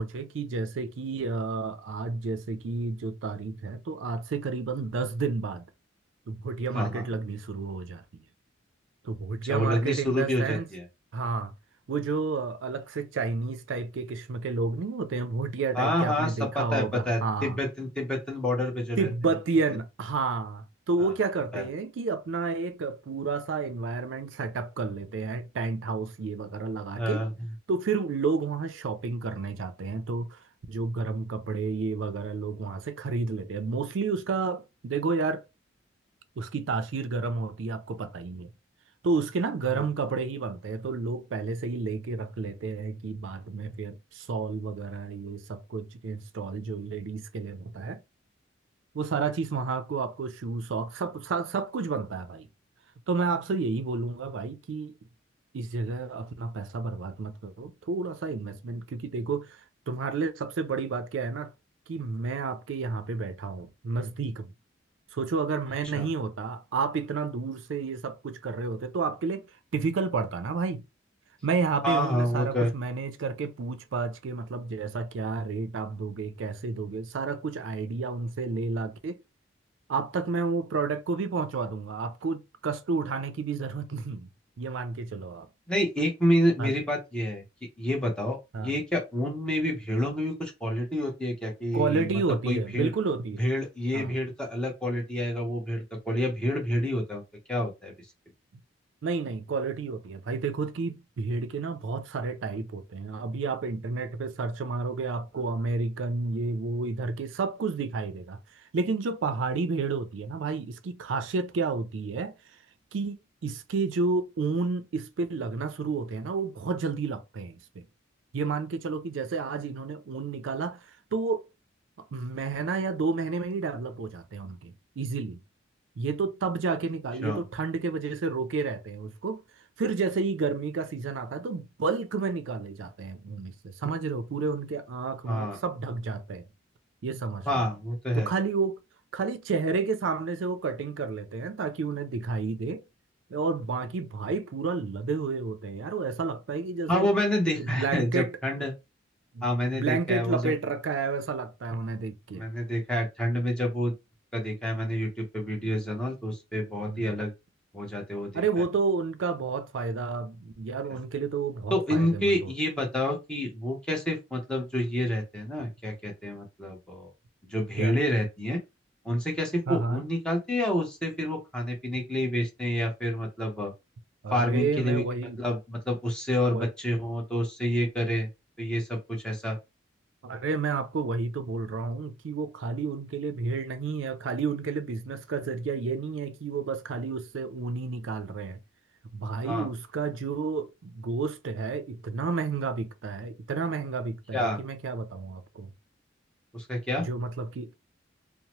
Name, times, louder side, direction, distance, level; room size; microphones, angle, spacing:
voice 1, 0.0-5.6 6.3-8.0 9.0-10.7 11.1-11.5 11.9-17.6 19.0-27.3 27.7-30.4 30.7-35.4 36.4-38.5 39.0-48.0 48.9-52.5 53.1-54.9 55.5-59.6 59.9-61.5 61.9-64.5 65.1-69.4 69.7-70.8 71.4-79.2 79.9-84.3 84.6-85.5 86.6-86.7 88.5-88.7 91.7-93.4 93.9-94.1 99.0-108.4 108.7-112.3 112.9-117.8 118.3-120.8 121.1-121.4 122.1-125.4 126.0-129.4 129.8-136.4 137.0-137.6 138.1-138.8 139.1-142.8 143.3-147.1 147.6-148.4 149.3-152.5 156.8-157.1 158.3-162.5 167.8-167.9 169.7-170.0 174.2-175.4 176.5-176.7 180.2-188.6 189.1-195.7 197.0-197.7, right 4 dB, 80° right, 0.4 m, -31 dB
voice 2, 6.7-7.1 9.5-10.8 15.7-19.1 21.0-21.1 21.5-21.6 26.9-27.3 65.9-66.1 71.8-72.7 85.7-87.4 87.8-92.2 92.5-92.9 93.4-97.2 97.5-97.9 127.2-127.4 135.3-135.6 137.5-138.3 146.9-148.7 149.4-150.5 152.3-153.9 154.3-157.3 157.7-158.4 161.7-167.1 167.4-168.6 169.0-173.7 174.3-175.0 175.4-178.3 178.6-179.6 189.4-189.7 194.3-194.6 196.5-197.1, equal, 5° left, 0.8 m, -28 dB
2.8 x 2.0 x 3.0 m
head